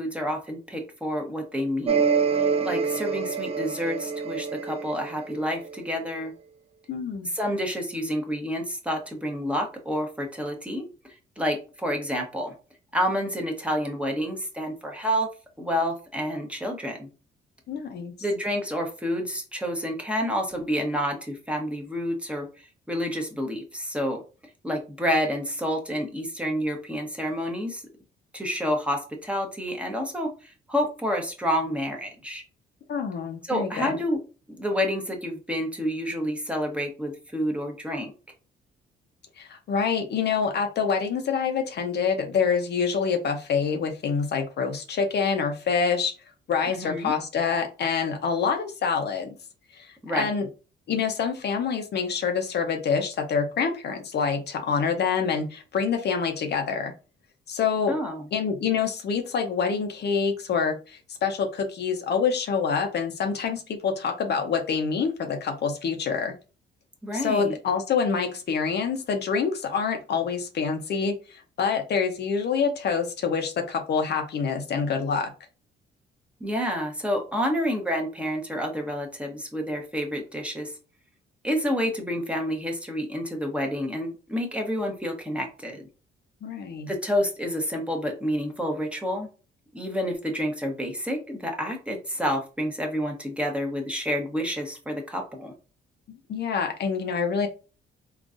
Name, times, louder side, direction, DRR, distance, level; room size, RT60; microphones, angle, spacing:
voice 1, 0.0-2.1 2.3-6.3 7.2-10.8 11.4-12.5 12.9-15.3 15.6-17.1 18.2-24.2 24.6-27.8 28.3-32.4 33.4-34.2 34.6-38.1 46.7-47.1 50.0-50.3 57.9-58.3 67.0-67.6 76.4-80.7 81.4-85.8 86.9-89.3 89.7-95.5, equal, 5° right, 1 dB, 0.9 m, -29 dB
sound 1, 1.9-5.7, right 6 dB, 30° right, 0.4 m, -26 dB
voice 2, 6.9-7.3 17.7-18.1 32.9-33.9 39.4-46.1 46.5-49.4 49.7-50.5 50.9-56.9 57.5-58.0 58.3-66.3 67.1-75.3 86.4-86.9 96.1-97.5, left 6 dB, 55° left, 4 dB, 0.6 m, -26 dB
3.7 x 2.4 x 2.5 m, 0.34 s
cardioid pair, 90°, 20 cm